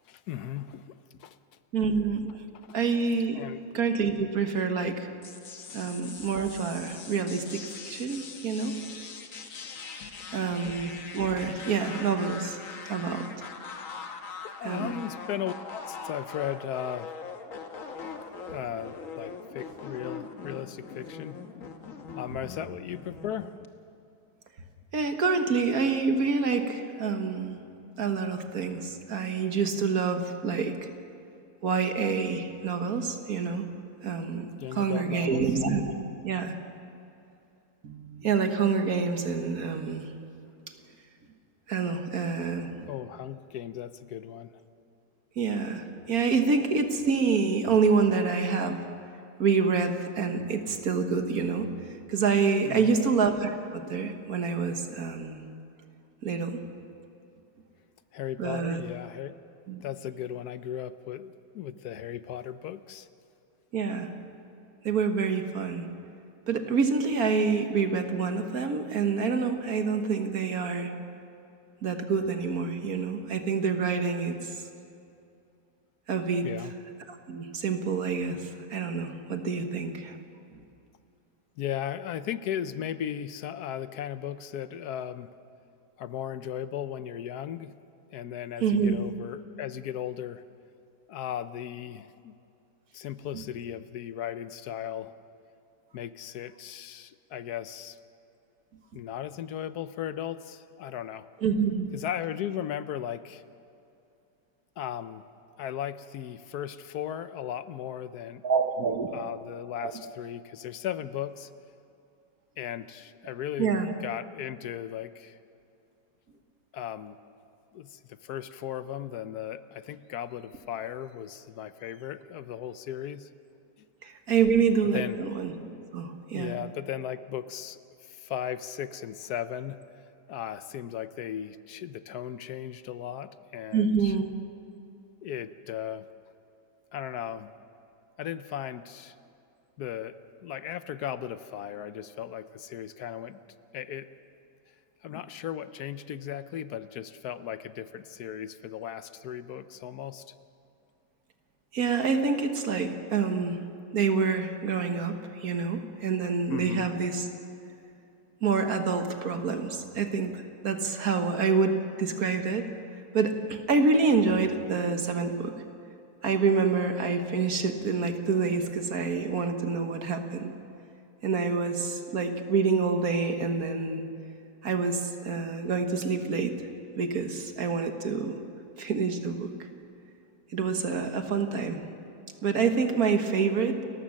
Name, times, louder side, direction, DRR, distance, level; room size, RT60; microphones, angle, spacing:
voice 1, 0.0-1.4 2.5-2.8 3.3-3.6 5.7-5.8 10.0-10.6 14.4-17.1 18.5-21.4 22.1-23.5 34.6-35.5 42.9-44.5 52.6-52.9 58.1-59.4 59.8-63.1 76.4-76.7 81.6-85.3 86.0-87.7 88.1-90.4 91.1-92.3 92.9-95.1 95.9-98.0 98.9-101.3 101.9-103.4 104.8-105.2 105.6-108.4 109.1-111.5 112.6-115.4 116.7-117.2 117.7-123.3 124.9-125.2 126.3-129.8 130.3-134.1 135.2-136.1 136.9-137.5 138.2-139.1 139.8-143.4 143.7-144.1 145.0-150.3 156.5-156.9, left 10 dB, 75° left, 13 dB, 1.1 m, -36 dB
voice 2, 1.7-2.3 2.7-3.4 3.7-5.1 5.7-8.7 10.3-12.6 12.9-13.3 14.6-14.9 24.9-27.6 28.0-30.9 31.6-33.7 34.0-34.5 34.7-35.9 36.2-36.6 37.8-40.1 41.7-42.9 45.4-48.8 49.4-51.7 52.1-55.4 56.2-56.6 58.4-58.8 59.7-59.8 63.7-64.1 64.8-65.9 66.5-70.9 71.8-74.6 76.1-76.5 77.1-80.2 88.6-89.0 101.4-101.9 108.4-109.1 109.8-109.9 113.6-113.9 124.0-125.5 125.9-126.5 133.7-134.3 151.7-153.6 153.9-157.3 158.4-161.7 162.0-162.7 163.1-165.5 166.2-170.5 171.2-174.1 174.6-176.5 177.0-178.3 178.8-179.7 180.5-181.8 182.4-183.8, right 5 dB, 65° right, 6 dB, 1.8 m, -27 dB
sound 1, 5.2-23.7, left 5 dB, 55° left, 1.5 m, -42 dB
29.5 x 14.5 x 6.4 m, 2.6 s
omnidirectional pair, 1.8 m